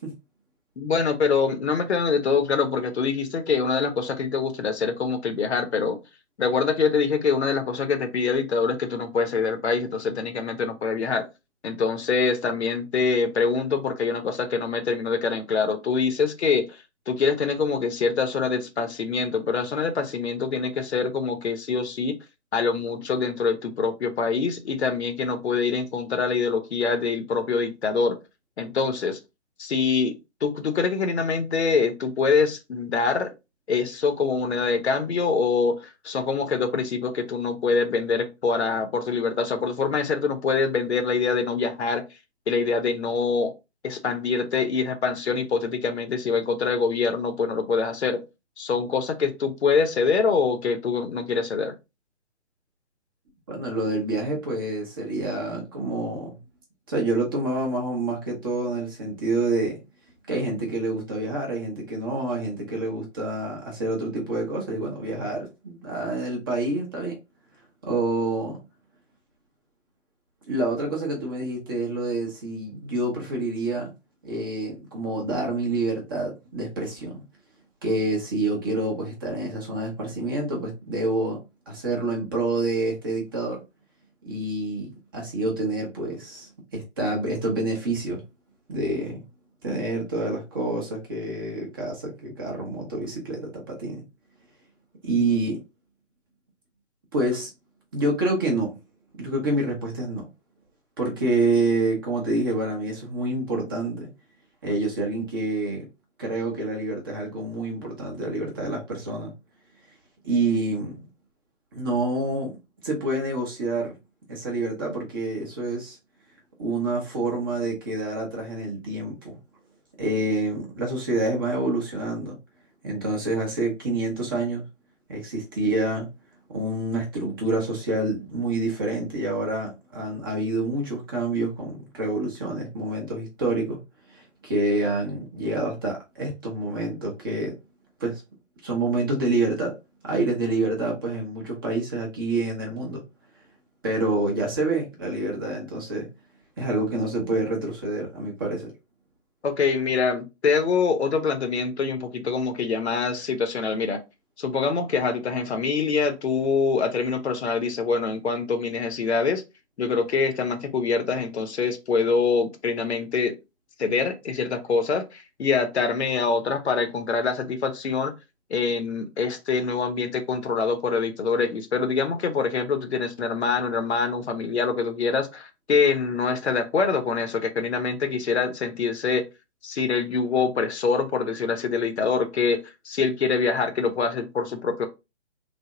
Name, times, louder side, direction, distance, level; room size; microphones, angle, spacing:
voice 1, 0.8-6.0 6.4-11.3 11.6-16.8 17.1-22.2 22.5-28.2 28.6-29.2 29.6-33.3 33.7-42.0 42.5-43.5 43.8-48.2 48.6-51.8 95.1-95.3 149.4-154.0 154.4-159.4 159.8-163.4 163.8-168.1 168.5-179.3 179.6-184.9, left 5 dB, 70° left, 0.8 m, -25 dB
voice 2, 53.5-56.4 56.9-59.8 60.3-67.2 67.8-68.6 70.5-73.9 74.2-77.2 77.8-83.6 84.2-88.2 88.7-89.2 89.6-94.0 95.0-95.6 97.1-97.5 97.9-98.8 99.1-100.3 101.0-104.1 104.6-105.9 106.2-109.3 110.2-111.1 111.7-113.9 114.3-116.0 116.6-119.4 120.0-122.4 122.8-124.6 125.1-126.1 126.5-133.8 134.1-137.6 138.0-138.2 138.6-139.8 140.0-143.0 143.8-146.1 146.6-148.7, right 2 dB, 20° right, 0.7 m, -27 dB
3.4 x 2.0 x 3.6 m
hypercardioid pair, 155°, 35 cm